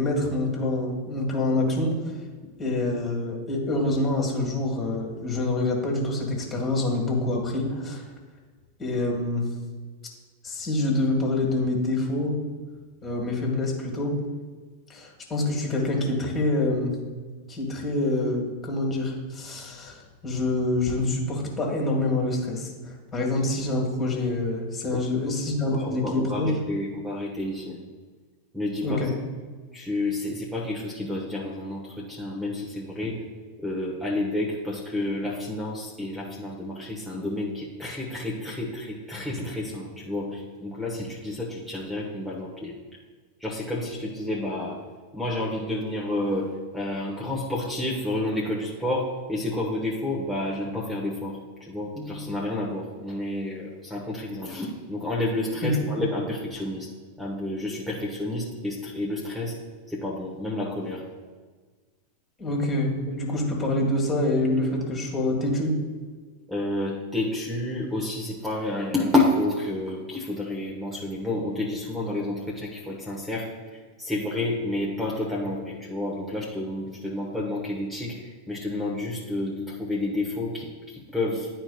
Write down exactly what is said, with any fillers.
mettre mon plan, mon plan en action. Et, euh, et heureusement, à ce jour, euh, je ne regrette pas du tout cette expérience, j'en ai beaucoup appris. Et euh, si je devais parler de mes défauts, euh, mes faiblesses plutôt, je pense que je suis quelqu'un qui est très, euh, qui est très, euh, comment dire, je, je ne supporte pas énormément le stress. Par exemple, si j'ai un projet, euh, c'est un jeu, si j'ai un On projet va, qui est on va proche, arrêter, on va arrêter ici. Ne dis pas ça. ok, Tu, c'est, c'est pas quelque chose qui doit se dire dans un entretien, même si c'est vrai, euh, à l'EDEC, parce que la finance et la finance de marché, c'est un domaine qui est très, très, très, très, très stressant, tu vois. Donc là, si tu dis ça, tu te tires direct une balle dans le pied. Genre, c'est comme si je te disais, bah, moi j'ai envie de devenir euh, un grand sportif, rejoindre l'école du sport, et c'est quoi vos défauts? Bah, j'aime pas faire d'efforts, tu vois. Genre, ça n'a rien à voir. On est, euh, c'est un contre-exemple. Donc, enlève le stress, ex- enlève un perfectionniste. Un peu, je suis perfectionniste et, stre- et le stress, c'est pas bon. Même la colère. ok. Du coup, je peux parler de ça et le fait que je sois têtu. Euh, têtu aussi, c'est pas un, un défaut que- qu'il faudrait mentionner. Bon, on te dit souvent dans les entretiens qu'il faut être sincère. C'est vrai, mais pas totalement vrai, tu vois. Donc là, je te, je te demande pas de manquer d'éthique, mais je te demande juste de, de trouver des défauts qui, qui peuvent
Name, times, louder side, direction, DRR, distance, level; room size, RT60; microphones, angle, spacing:
voice 1, 0.0-2.1 2.6-8.1 8.8-9.5 10.4-12.4 13.0-14.2 14.9-17.0 17.5-26.5 28.8-29.1 55.6-55.8 62.4-65.8, left 2 dB, 25° left, 0 dB, 1.8 m, -26 dB
voice 2, 25.7-27.8 28.5-29.1 29.7-33.2 33.6-42.7 43.4-44.8 45.1-46.5 46.7-56.9 57.2-59.5 59.9-61.0 66.5-81.5, left 2 dB, 5° right, -4 dB, 1.1 m, -30 dB
11.5 x 4.4 x 2.4 m, 1.4 s
figure-of-eight pair, 90°, 0 cm